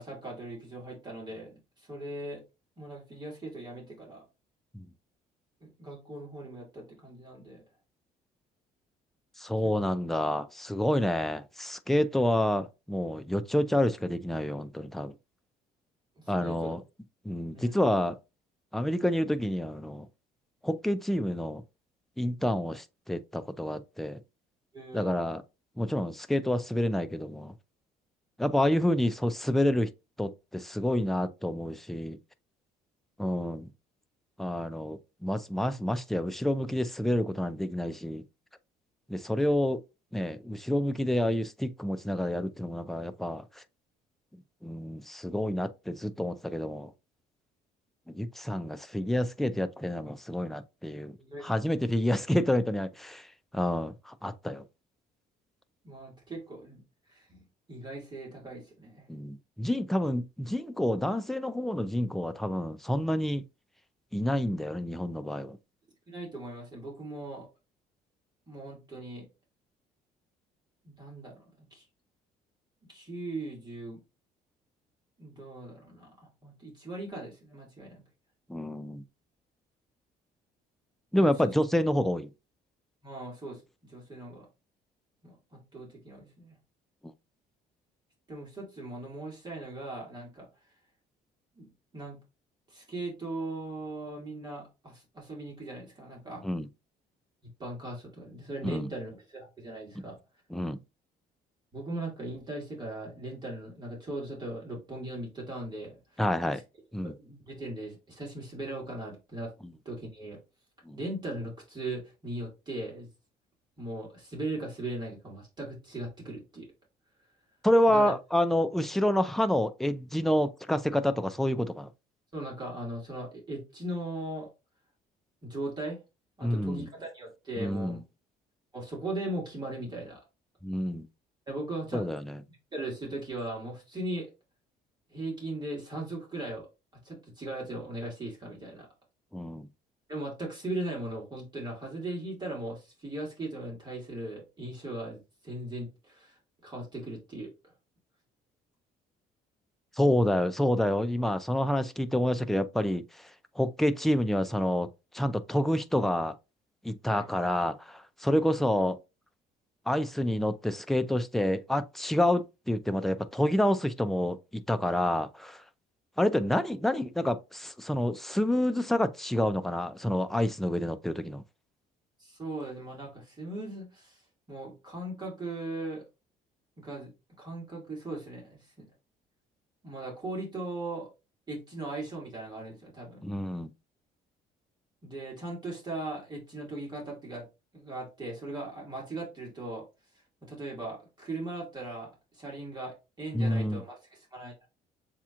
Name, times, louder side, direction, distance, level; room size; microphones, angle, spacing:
voice 1, 0.0-2.4 2.8-4.2 5.6-7.6 9.6-10.0 16.2-16.8 17.5-17.7 24.7-25.1 51.2-51.4 51.8-51.9 55.8-56.8 57.1-59.1 66.1-67.5 68.5-69.3 70.8-71.8 72.9-74.0 75.2-78.0 81.1-81.5 83.0-84.5 85.2-86.6 88.3-90.5 91.6-91.7 91.9-92.2 92.7-96.4 97.6-100.2 101.7-106.2 107.0-109.5 109.8-110.4 110.9-113.1 113.8-116.7 117.9-118.1 122.3-124.5 125.4-126.0 126.4-128.0 128.7-130.2 131.5-132.1 132.5-134.3 135.1-136.7 137.0-138.9 140.1-147.5 157.0-157.2 172.2-174.2 174.5-176.0 176.8-177.1 177.4-178.9 179.8-181.1 181.5-183.2 185.0-187.5 187.7-189.8 190.4-194.7, right 2 dB, 25° right, 2.3 m, -39 dB
voice 2, 9.4-15.1 16.3-16.8 17.2-18.2 18.7-20.1 20.6-21.6 22.2-24.2 24.9-25.4 25.8-27.5 28.4-29.9 30.2-32.2 33.2-33.7 34.4-38.2 39.1-39.8 40.1-43.6 44.6-46.9 48.1-51.2 51.4-54.7 59.1-63.4 64.1-65.6 78.5-79.0 81.1-82.3 87.0-87.1 96.4-96.7 98.6-98.9 100.5-100.8 106.2-106.6 106.9-107.1 109.6-109.7 110.9-111.0 117.6-121.9 126.4-126.9 127.6-128.0 130.6-131.1 131.9-132.4 139.3-139.7 150.0-153.3 153.6-154.9 155.1-156.4 156.8-159.0 159.9-165.6 166.2-171.4 183.2-183.7 193.3-193.8, left 1 dB, ahead, 0.5 m, -28 dB
7.1 x 2.9 x 2.4 m
cardioid pair, 110°, 17 cm